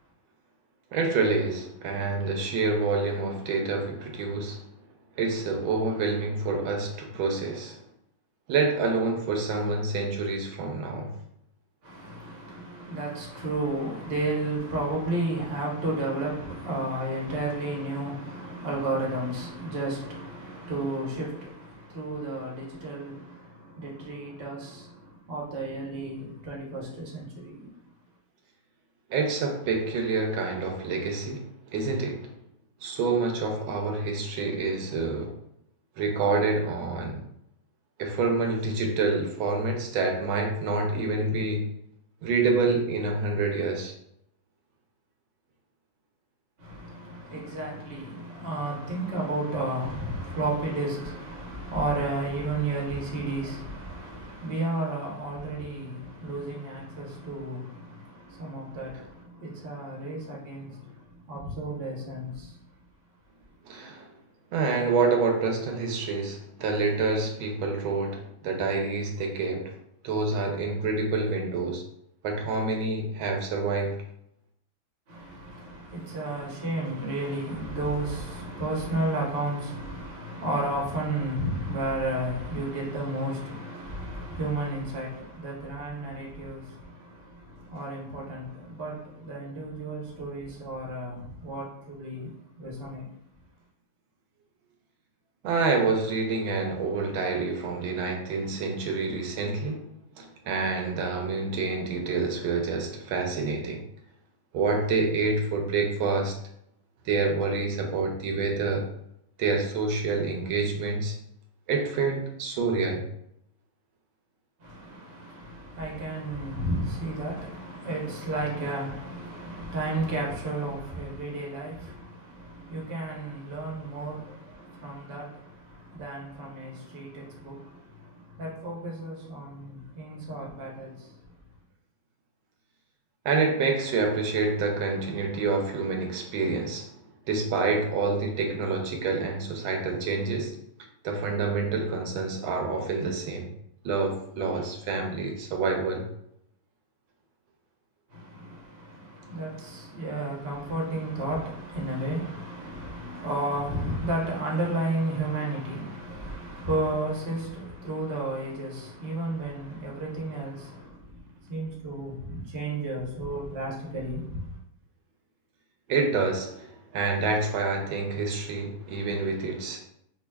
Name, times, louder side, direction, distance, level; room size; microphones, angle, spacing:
voice 1, 0.9-4.6 5.1-7.8 8.5-11.1 29.1-32.3 32.8-35.4 36.0-37.2 38.0-41.7 42.2-43.9 63.6-64.1 64.5-69.8 70.0-71.8 72.2-74.0 95.4-99.9 100.2-103.8 104.5-106.3 107.0-108.9 109.4-111.2 111.7-113.1 133.2-136.9 137.2-140.6 141.0-143.5 143.8-146.1 165.9-169.8, right 3 dB, 80° right, 1.4 m, -27 dB
voice 2, 11.8-27.8 46.6-62.6 75.1-93.0 114.6-131.3 148.1-164.6, right 2 dB, 45° right, 0.8 m, -33 dB
5.1 x 2.5 x 2.3 m
omnidirectional pair, 2.2 m